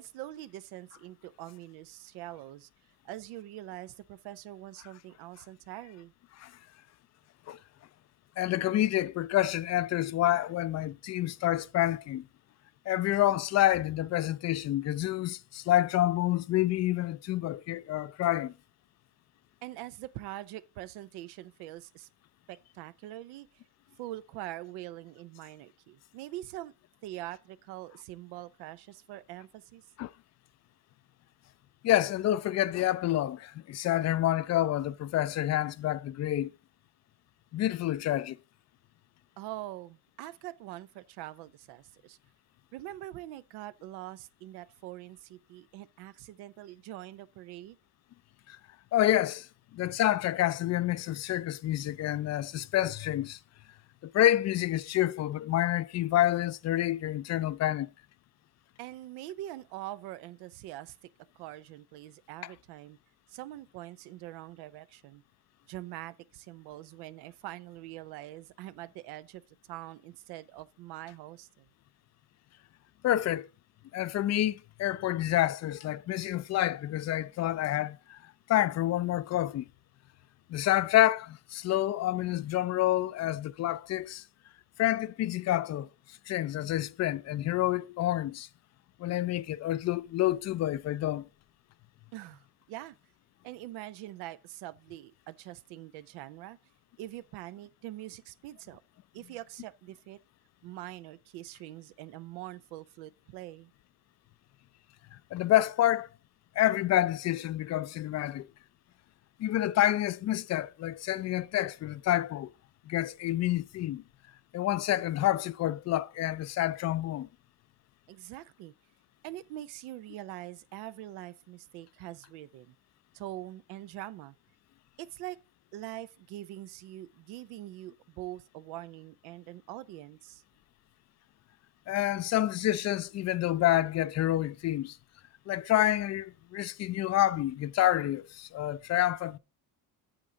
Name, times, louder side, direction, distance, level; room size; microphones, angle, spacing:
voice 1, 0.0-2.7 3.0-6.1 19.6-22.1 22.5-23.6 24.0-26.7 27.0-29.9 39.4-42.2 42.7-47.8 58.8-61.1 61.3-63.0 63.3-65.2 65.7-69.4 69.7-71.7 92.1-93.0 93.4-96.6 97.0-98.8 99.1-100.2 100.6-103.7 118.1-118.7 119.2-122.7 123.1-124.3 125.0-125.4 125.7-130.4, right 15 dB, 90° right, 0.7 m, -44 dB
voice 2, 8.4-12.2 12.9-18.5 30.0-30.1 31.8-36.5 37.5-38.4 48.5-48.6 48.9-49.5 49.7-53.4 54.0-57.9 73.0-73.5 73.9-78.2 78.5-79.7 80.5-84.2 84.8-85.9 86.3-88.5 89.0-91.3 105.3-106.1 106.6-108.5 109.4-112.5 112.9-114.0 114.5-117.3 131.9-135.0 135.5-139.4, left 13 dB, 45° left, 0.4 m, -28 dB
8.9 x 7.3 x 3.8 m
cardioid pair, 125°, 38 cm